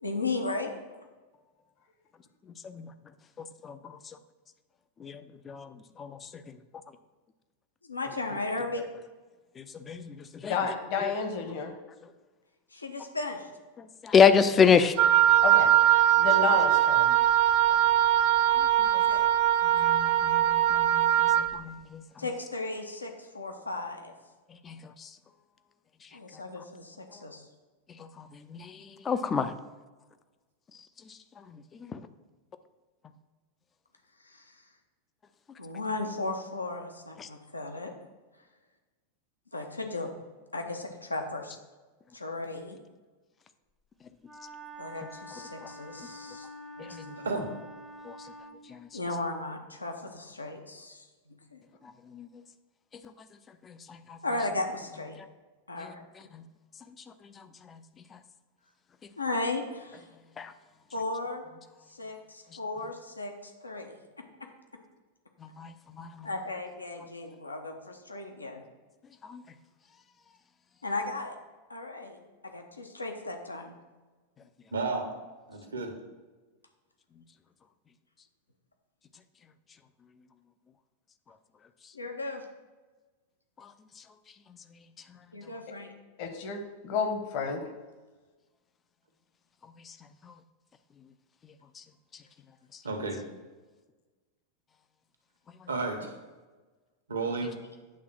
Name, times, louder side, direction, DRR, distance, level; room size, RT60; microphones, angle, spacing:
voice 1, 0.0-1.0 7.8-8.9 12.7-13.5 18.8-19.3 22.2-24.1 26.1-27.4 34.2-34.6 35.6-37.9 39.5-40.1 40.5-41.6 42.1-42.8 44.8-46.5 46.8-47.4 48.9-51.6 54.2-55.2 55.7-56.0 59.2-60.1 60.9-61.4 61.9-64.0 66.2-68.6 70.8-71.4 71.7-73.7 81.9-82.4 85.3-85.9, left 2 dB, 80° left, 3 dB, 1.0 m, -36 dB
voice 2, 10.4-11.7 15.4-15.7 16.2-17.1 86.2-87.6, left 5 dB, 45° left, 5 dB, 1.1 m, -30 dB
voice 3, 14.0-14.9 19.7-22.0 24.7-24.8 28.5-28.7 29.1-29.5 31.9-32.0 37.2-37.3 46.9-47.0 52.1-52.3 60.4-60.5 65.6-65.7 66.0-66.3 69.3-69.4, left 6 dB, 20° left, 11 dB, 0.5 m, -25 dB
Wind instrument woodwind instrument, 15.0-21.5, right 11 dB, 45° right, 0.5 m, -22 dB
Wind instrument woodwind instrument 2, 44.2-48.6, equal, 10° right, 0.7 m, -46 dB
voice 4, 47.2-47.5 74.7-75.1 75.5-75.9 92.8-93.2 95.7-96.1 97.1-97.5, right 3 dB, 70° right, 4 dB, 1.2 m, -32 dB
8.5 x 3.6 x 6.0 m, 1.3 s
figure-of-eight pair, 90°, 0 cm